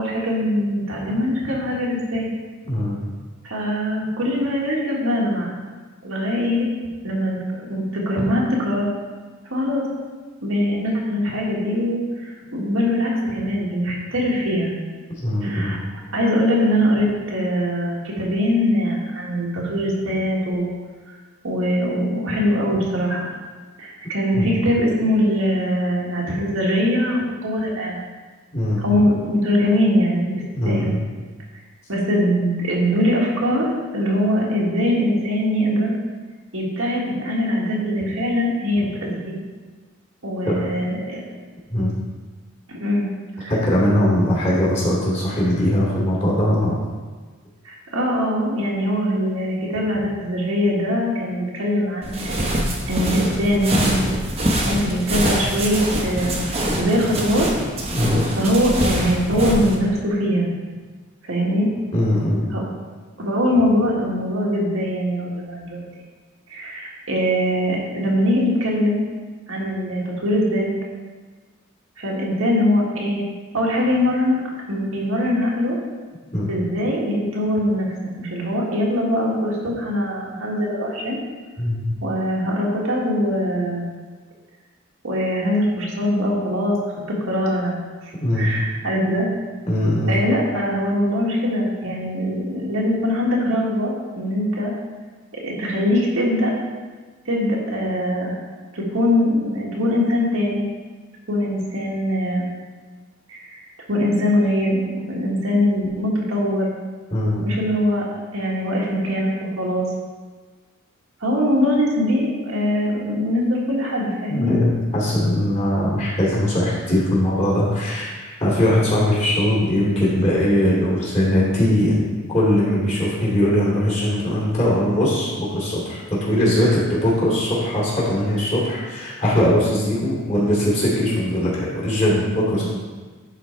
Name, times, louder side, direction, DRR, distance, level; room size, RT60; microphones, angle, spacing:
voice 1, 0.0-2.3 3.4-5.5 6.0-6.7 7.0-8.9 9.5-9.9 10.4-14.7 15.4-15.8 16.1-20.7 21.1-21.2 21.4-23.3 23.8-28.0 28.8-30.9 31.9-36.0 36.5-39.4 40.2-41.2 42.7-43.1 43.4-43.6 47.6-54.0 54.7-56.4 56.8-57.5 58.3-60.5 61.2-61.7 62.5-62.6 63.2-65.8 66.5-69.0 69.5-70.7 72.0-73.2 73.5-74.4 74.7-75.8 76.5-81.2 82.0-83.8 85.0-86.8 87.1-87.8 88.3-89.3 90.1-94.7 95.4-96.5 97.2-98.3 98.7-100.6 101.3-102.5 103.3-103.6 103.9-106.7 107.4-108.0 108.3-109.8 111.2-114.6 126.6-126.8 127.1-127.2 128.3-128.6 132.6-132.7, equal, 75° right, -3 dB, 1.7 m, -22 dB
voice 2, 2.6-3.0 15.2-15.8 24.3-24.6 28.5-28.8 30.5-31.0 40.4-40.5 41.7-41.9 43.5-46.8 57.9-58.2 61.9-62.5 76.3-76.5 81.6-81.8 88.2-88.5 89.7-90.1 107.1-107.5 114.3-122.0 122.3-132.6, left 1 dB, 30° left, -6 dB, 2.6 m, -20 dB
sound 1, 52.0-59.8, right 1 dB, 30° right, 1.1 m, -24 dB
11.0 x 4.0 x 4.5 m, 1.4 s
head